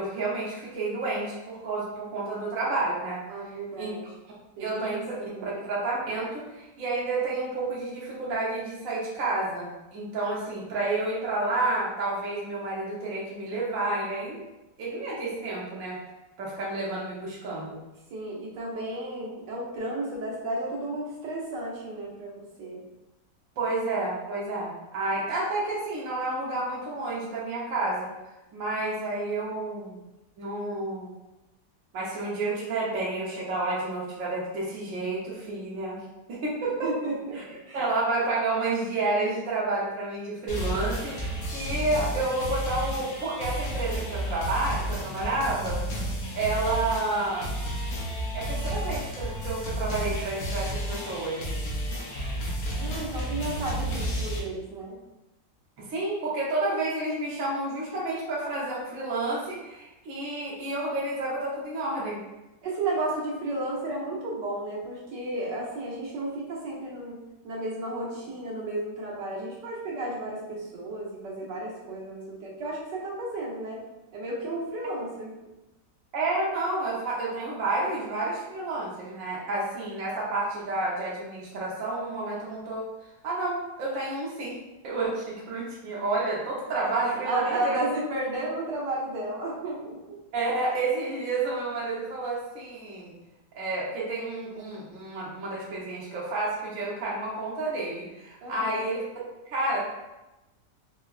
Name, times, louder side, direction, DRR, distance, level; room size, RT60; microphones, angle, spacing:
voice 1, 0.0-3.2 3.8-3.9 4.6-5.2 5.4-14.4 14.8-16.0 16.4-17.8 23.6-28.1 28.5-30.0 30.4-31.1 31.9-36.0 36.3-36.9 37.3-37.4 37.7-46.1 46.3-47.5 48.3-51.5 55.8-62.2 76.1-82.9 83.2-84.6 84.8-87.8 90.3-93.1 93.6-99.0 99.5-99.8, right 2 dB, 60° right, -5 dB, 1.2 m, -30 dB
voice 2, 3.3-4.0 4.6-5.6 18.1-22.8 36.8-37.4 37.7-37.9 52.8-55.0 62.6-67.2 67.4-73.8 74.1-75.3 86.8-90.2 98.4-98.8, right 2 dB, 85° right, -4 dB, 1.5 m, -33 dB
sound 1, 40.5-54.4, equal, 65° left, 1.1 m, -32 dB
4.6 x 2.1 x 2.4 m, 1.0 s
omnidirectional pair, 1.9 m